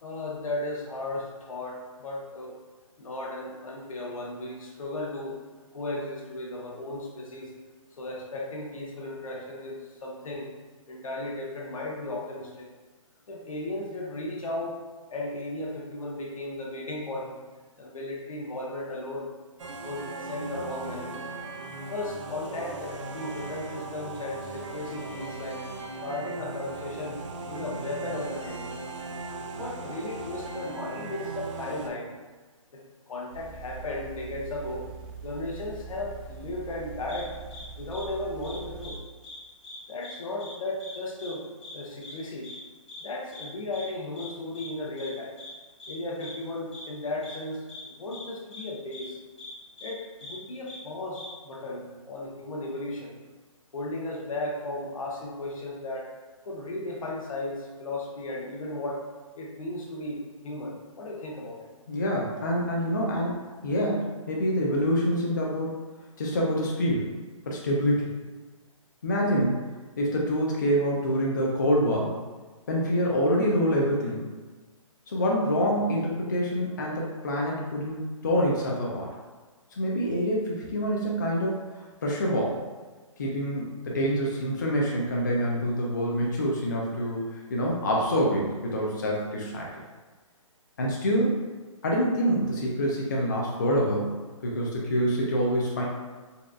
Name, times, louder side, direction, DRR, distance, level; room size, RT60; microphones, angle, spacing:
voice 1, 0.0-2.6 3.0-5.4 5.7-7.5 8.0-10.5 10.9-12.7 13.3-14.7 15.1-17.4 17.8-19.3 19.8-21.2 21.9-25.6 26.0-27.2 27.5-28.7 29.6-32.1 32.7-34.9 35.2-37.3 37.8-39.0 39.9-42.5 43.0-45.4 45.9-47.6 48.0-49.2 49.8-53.2 53.7-56.1 56.4-59.0 59.4-61.7, left 2 dB, 80° left, -1 dB, 0.8 m, -35 dB
sound 1, 19.6-31.9, right 3 dB, 60° right, 0.5 m, -38 dB
sound 2, 33.3-38.9, right 6 dB, 40° right, 0.8 m, -42 dB
sound 3, 37.1-37.2 37.5-37.6 37.9-38.0 38.4-39.0 39.2-39.4 39.6-40.1 40.4-40.5 40.8-40.9 41.2-41.3 41.6-41.7 42.0-42.1 42.4-42.6 42.9-43.0 43.3-43.5 43.7-43.9 44.2-44.3 44.5-44.7 45.0-45.1 45.4-45.5 45.8-45.9 46.2-46.3 46.7-46.8 47.2-47.4 47.7-47.8 48.1-48.2 48.5-48.6 48.9-49.0 49.4-49.5 49.8-49.9 50.2-50.3 50.7-50.8 51.1-51.3, left 2 dB, 55° left, 1.0 m, -43 dB
voice 2, 61.9-65.8 66.2-67.1 67.5-68.1 69.0-69.7 70.0-72.1 72.7-74.2 75.1-79.1 79.7-81.6 82.0-82.6 83.2-87.2 87.5-89.7 90.8-91.4 91.8-94.1 94.4-95.8, equal, 35° left, -3 dB, 0.4 m, -26 dB
3.9 x 2.2 x 2.4 m, 1.3 s
hypercardioid pair, 175°, 18 cm